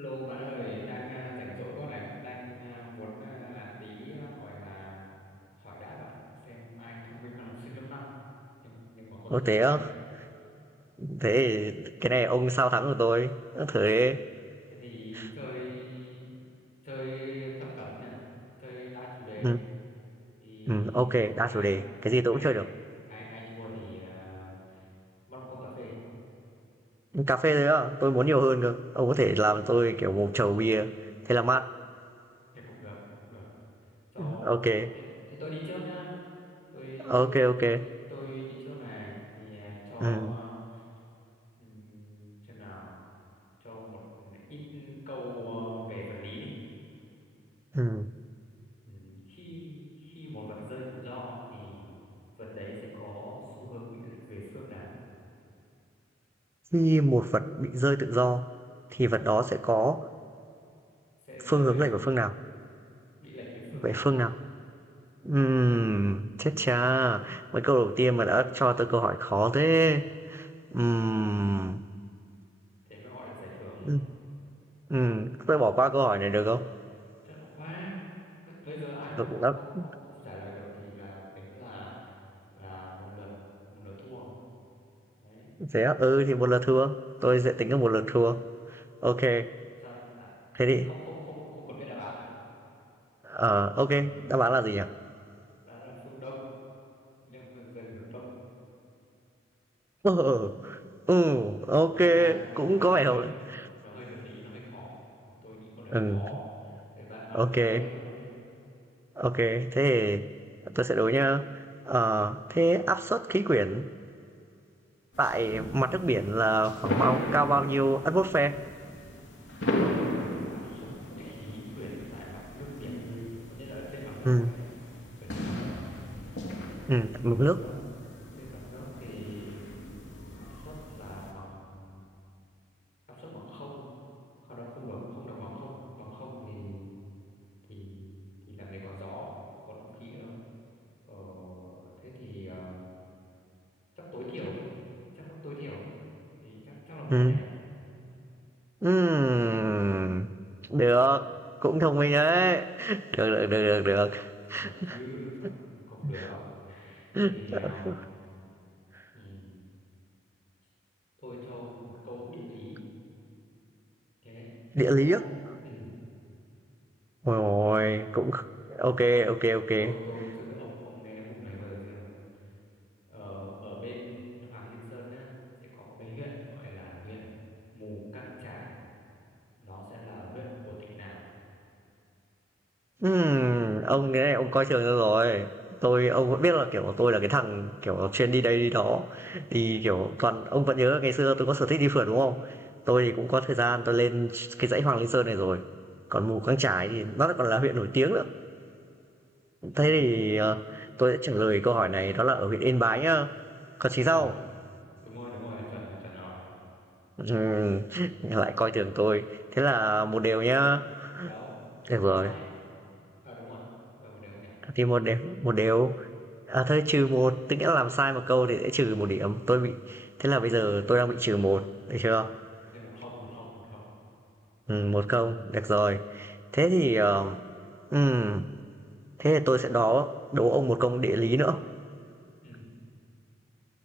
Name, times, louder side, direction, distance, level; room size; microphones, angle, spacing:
voice 1, 0.0-5.1 5.6-6.1 6.4-8.1 8.6-9.8 14.7-16.4 16.8-18.2 18.6-19.6 20.4-21.7 22.3-22.5 23.1-24.8 25.3-25.9 32.5-32.9 33.3-33.5 34.1-34.6 34.9-36.1 36.7-40.8 41.6-43.0 43.6-46.5 48.8-51.9 52.4-54.9 61.2-61.8 63.0-64.0 72.9-74.0 77.2-78.0 78.4-82.1 82.5-83.3 83.7-84.3 85.2-85.5 89.8-90.3 90.7-92.3 95.6-96.4 97.2-98.3 101.8-103.3 103.8-108.3 120.0-120.9 121.2-123.0 123.5-124.9 125.2-125.9 127.3-127.7 128.3-129.7 130.3-132.0 133.1-133.9 134.4-136.9 137.7-138.2 138.5-139.3 139.7-140.3 141.0-142.9 144.1-144.7 145.1-145.9 146.4-147.4 154.6-158.0 159.1-159.6 161.2-162.8 164.2-164.5 164.8-165.9 168.5-168.6 169.0-169.1 169.8-172.1 173.1-175.3 175.6-177.3 177.7-178.8 179.6-181.2 192.8-193.1 199.7-200.0 204.0-204.3 205.0-206.4 211.2-212.6 213.2-213.6 214.0-214.5 222.7-223.8 232.4-232.7, equal, 45° left, 6.7 m, -43 dB
voice 2, 9.3-9.9 11.0-14.2 15.2-15.3 19.4-19.6 20.7-22.7 27.1-30.9 31.2-31.7 34.2-34.9 37.1-37.9 40.0-40.3 47.7-48.1 56.7-58.5 58.9-60.1 61.5-62.3 63.8-64.3 65.2-71.8 73.8-74.1 74.9-76.7 79.2-79.8 85.6-89.5 90.5-90.9 93.2-94.9 100.0-100.8 101.1-103.3 105.9-106.2 107.3-107.8 109.2-110.3 110.6-113.9 115.2-118.7 124.2-124.5 126.9-127.6 147.1-147.4 148.8-150.3 150.7-151.3 151.6-155.0 156.0-156.1 157.1-158.0 164.7-165.2 167.2-169.9 183.0-185.5 185.8-192.6 192.9-195.7 196.1-198.3 199.6-203.3 203.8-204.4 207.2-211.3 211.9-212.3 214.8-216.1 216.5-222.3 224.7-227.4 227.9-228.5 229.2-231.7, right 1 dB, 15° right, 0.5 m, -25 dB
sound 1, 115.1-131.3, left 1 dB, 70° left, 3.2 m, -36 dB
29.5 x 18.5 x 6.1 m
head